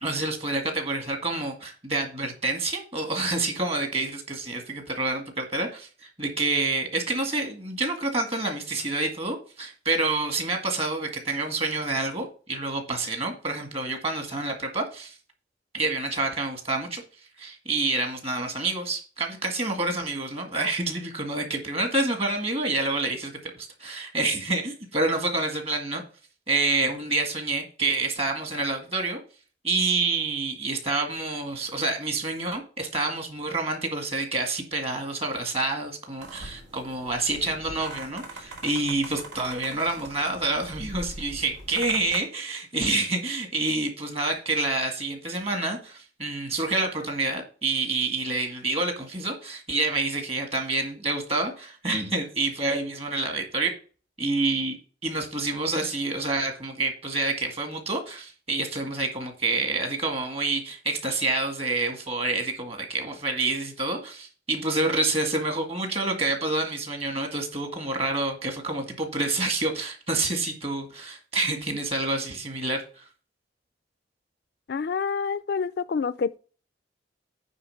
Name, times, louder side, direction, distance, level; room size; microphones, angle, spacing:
voice 1, 0.0-15.2 15.7-17.0 17.4-26.0 26.5-29.2 29.6-53.7 54.2-54.8 55.0-72.8, right 2 dB, 35° right, 1.9 m, -28 dB
sound 1, 36.2-42.2, right 1 dB, 85° right, 1.7 m, -42 dB
voice 2, 74.7-76.4, left 5 dB, 55° left, 0.4 m, -27 dB
9.3 x 3.7 x 6.5 m
head